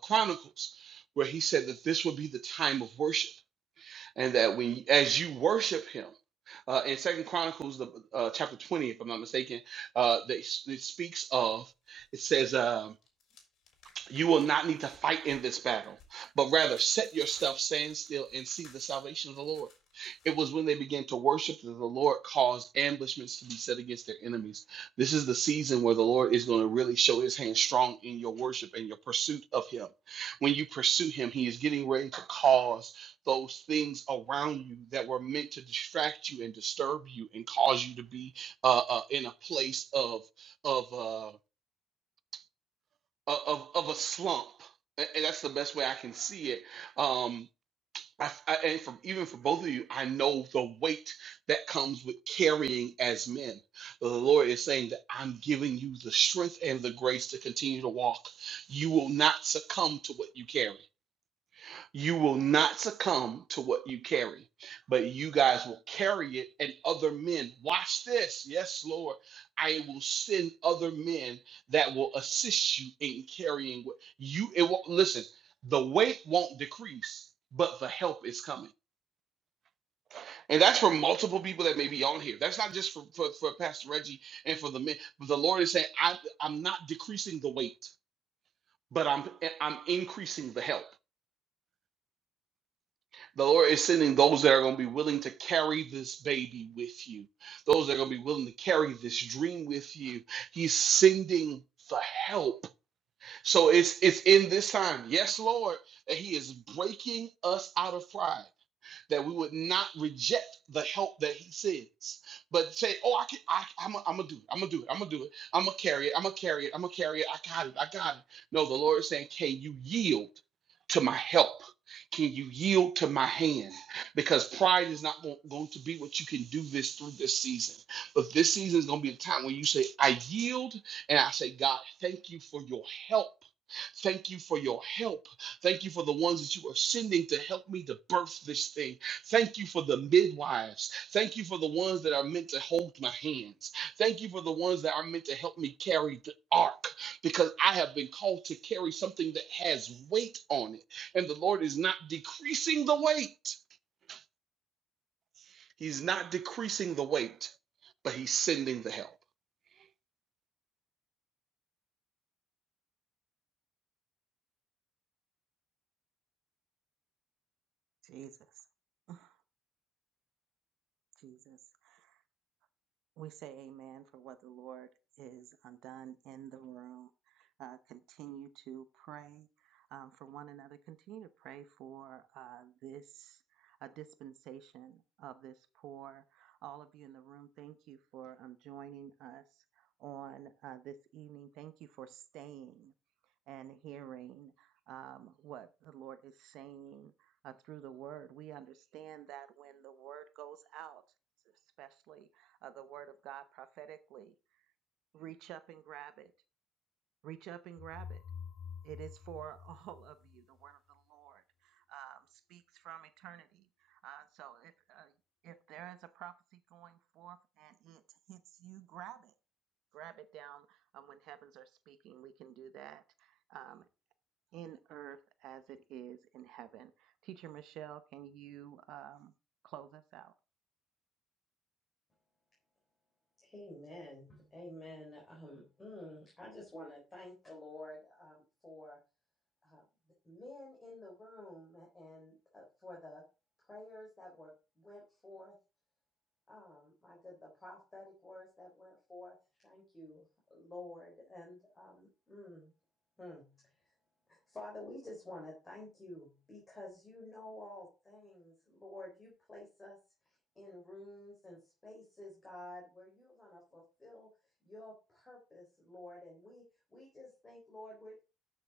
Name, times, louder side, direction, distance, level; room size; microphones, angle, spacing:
voice 1, 0.0-3.4 3.8-6.1 6.5-13.0 14.0-19.7 19.9-41.4 42.3-42.4 43.3-44.7 45.0-47.5 47.9-60.9 61.6-75.3 75.6-77.3 77.5-78.7 80.1-87.9 88.9-90.9 93.1-101.6 101.9-102.6 103.2-108.5 108.8-120.3 120.9-133.3 133.7-153.6 154.1-154.2 155.8-157.5 158.0-159.1, right 8 dB, 45° right, 0.4 m, -31 dB
sound 1, 11.5-12.4 12.6-20.5, left 5 dB, 65° left, 3.8 m, -60 dB
voice 2, 168.0-168.6 169.1-169.4 171.2-172.2 173.2-174.9 175.2-192.9 193.2-201.0 201.4-204.7 205.1-206.3 207.2-208.2 208.8-215.1 215.4-219.3 219.9-223.9 224.5-229.3 229.6-230.3, right 11 dB, 85° right, 0.8 m, -50 dB
sound 2, 207.8-210.7, left 7 dB, 45° left, 1.7 m, -47 dB
voice 3, 233.4-239.0 239.6-239.8 240.2-243.2 243.6-245.6 246.5-249.4 249.6-250.2 250.5-252.7 253.2-253.9 254.3-260.0 260.3-264.3 264.6-268.2, left 1 dB, 15° left, 4.0 m, -51 dB
13.0 x 6.7 x 3.7 m
cardioid pair, 150°, 0 cm